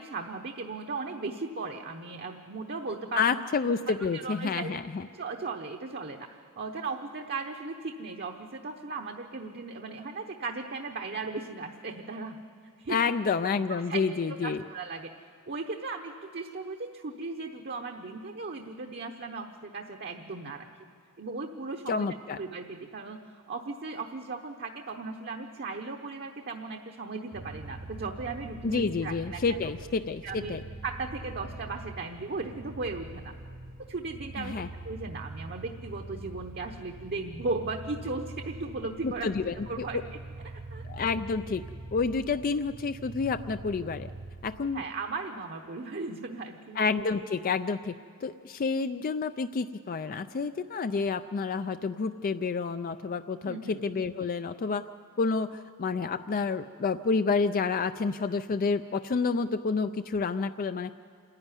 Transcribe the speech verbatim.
স্বাভাবিক এবং এটা অনেক বেশি পড়ে। আমি আ মোটেও বলতে পারব না আচ্ছা বুঝতে পেরেছি। প্রতিদিন হ্যাঁ, হ্যাঁ, হ্যাঁ। চ চলে, এটা চলে না। অ কেন অফিসের কাজ আসলে ঠিক নেই যে অফিসে তো আসলে আমাদেরকে রুটিন এ মানে হয় না যে কাজের টাইমে বাইরে আরো বেশি আসে তারা। একদম, একদম। জি, বাসায় জি, থেকেও জি। কাজ করা লাগে। ওই ক্ষেত্রে আমি একটু চেষ্টা করি যে ছুটির যে দুটো আমার দিন থাকে ওই দুটো দিন আসলে আমি অফিসের কাজ যাতে একদম না রাখি। এবং ওই পুরো সময়টা আমি চমৎকার! পরিবারকে দিই। কারণ অফিসে অফিস যখন থাকে তখন আসলে আমি চাইলেও পরিবারকে তেমন একটা সময় দিতে পারি না। তো যতই আমি রুটিন জি, এ জি, লিখে জি। রাখি না কেন সেটাই, সেটাই, যে আমি সেটাই। আটটা থেকে দশটা বাসায় টাইম দিব এটা কিন্তু হয়ে ওঠে না। তো ছুটির দিনটা আমি হ্যাঁ। চেষ্টা করি যে না আমি আমার ব্যক্তিগত জীবনকে আসলে একটু দেখব বা কি চলছে এটা একটু উপলব্ধি গুরুত্ব করার দিবেন। চেষ্টা করব আরকি। একদম ঠিক। ওই দুই টা দিন হচ্ছে শুধুই আপনার পরিবারে। এখন হ্যাঁ, আমার এবং আমার পরিবারের জন্য আরকি। একদম ঠিক, একদম ঠিক। তো সেই জন্য আপনি কি, কি করেন? আচ্ছা এই যে না যে আপনারা হয়তো ঘুরতে বেরোন অথবা কোথাও হুম, হুম। খেতে বের হলেন অথবা কোন মানে আপনার আ পরিবারে যারা আছেন সদস্যদের পছন্দ মতো কোনো কিছু রান্না করলেন মানে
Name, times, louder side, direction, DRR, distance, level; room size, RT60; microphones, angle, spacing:
voice 1, 0.0-3.4 3.9-4.8 5.1-6.3 6.6-12.4 12.8-13.0 13.9-14.0 14.4-15.1 15.4-20.7 21.2-22.1 22.4-29.6 30.2-30.6 30.8-33.3 33.8-39.3 39.7-40.0 40.4-40.8 44.7-46.8 53.4-53.8, right 3 dB, 50° right, 3 dB, 0.9 m, -37 dB
voice 2, 3.2-5.1 12.9-14.6 21.9-22.4 28.6-30.6 34.4-34.7 39.0-40.0 40.9-41.6 41.9-44.1 44.4-44.8 46.8-47.9 48.2-54.8 55.2-60.9, left 4 dB, 40° left, 10 dB, 0.4 m, -29 dB
sound 1, 27.3-44.8, right 2 dB, 80° right, 0.9 m, -44 dB
27.0 x 10.5 x 9.8 m, 2.4 s
head